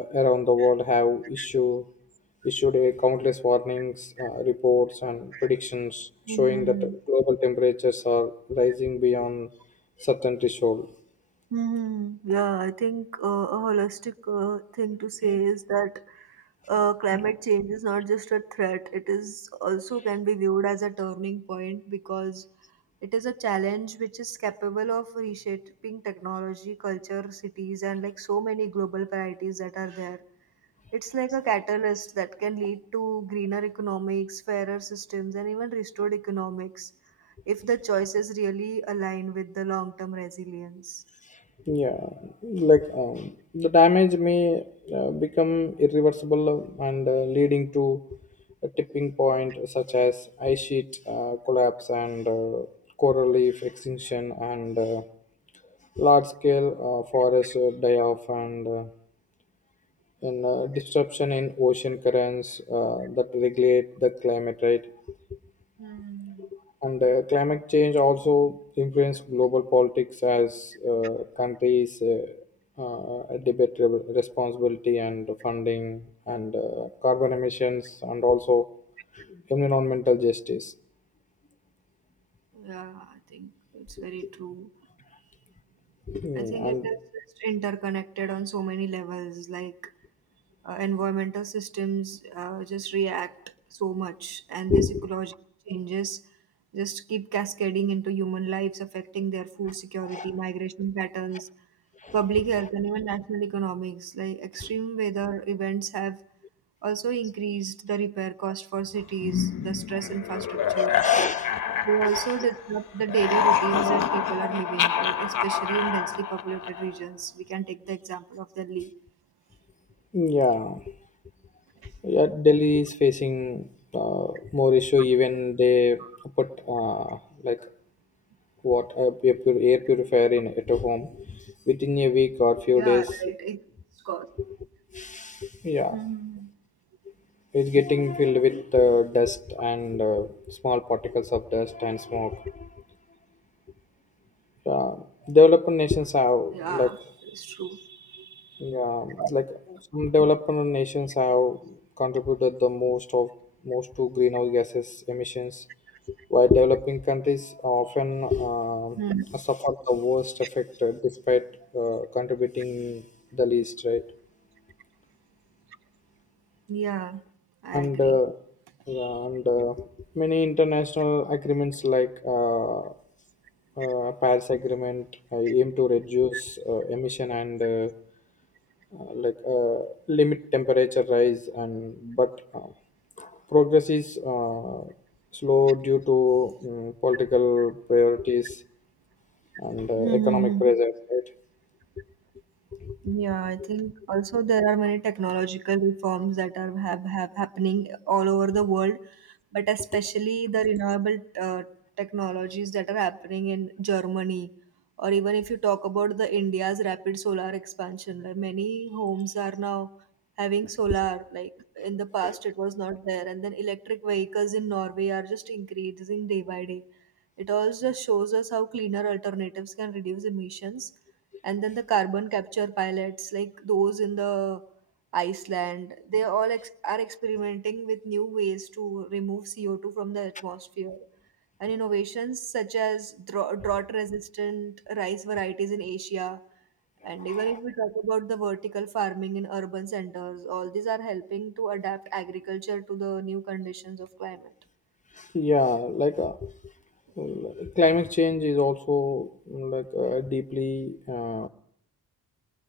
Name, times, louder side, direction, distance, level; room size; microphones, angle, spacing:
voice 1, 0.0-1.8 2.4-9.5 10.0-10.9 41.7-48.0 48.6-52.7 53.0-55.0 56.0-58.9 60.2-64.8 66.4-66.5 66.8-72.4 72.8-78.7 79.1-80.7 86.1-86.8 94.7-95.1 100.1-100.3 102.0-102.1 110.8-111.5 120.1-120.8 122.0-123.7 123.9-126.0 126.4-127.6 128.6-133.2 134.9-136.0 137.5-142.7 144.7-146.9 148.6-149.4 149.9-153.3 153.6-155.6 156.3-159.0 159.5-161.5 161.7-163.0 163.3-164.0 167.7-168.4 168.9-169.9 170.1-172.9 173.8-177.9 178.9-182.7 183.2-184.9 185.3-188.6 189.6-191.3 192.7-193.0 237.3-237.5 245.2-246.5 247.2-251.5, left 4 dB, 20° left, 0.9 m, -24 dB
voice 2, 6.3-6.9 11.5-16.4 16.7-22.4 23.0-30.2 30.9-36.9 37.5-41.0 65.8-66.5 82.5-84.7 86.3-89.9 90.6-93.3 93.7-95.3 95.7-96.2 96.7-101.5 102.1-106.2 106.8-111.0 111.8-118.9 126.0-126.1 132.7-133.6 134.0-134.3 135.9-136.5 146.5-147.0 147.3-148.7 149.2-149.3 159.0-159.2 166.7-167.2 167.6-168.1 168.9-169.2 175.5-175.6 176.3-176.4 189.9-190.6 193.0-201.7 202.0-204.5 205.0-209.9 210.4-216.9 217.4-220.9 221.4-224.6 225.1-231.0 231.6-236.4 237.0-244.5, right 8 dB, 70° right, 1.0 m, -29 dB
Darklords laugh, 109.2-112.7 113.0-117.0, left 10 dB, 50° left, 0.8 m, -26 dB
26.5 x 22.0 x 5.1 m
cardioid pair, 75°, 40 cm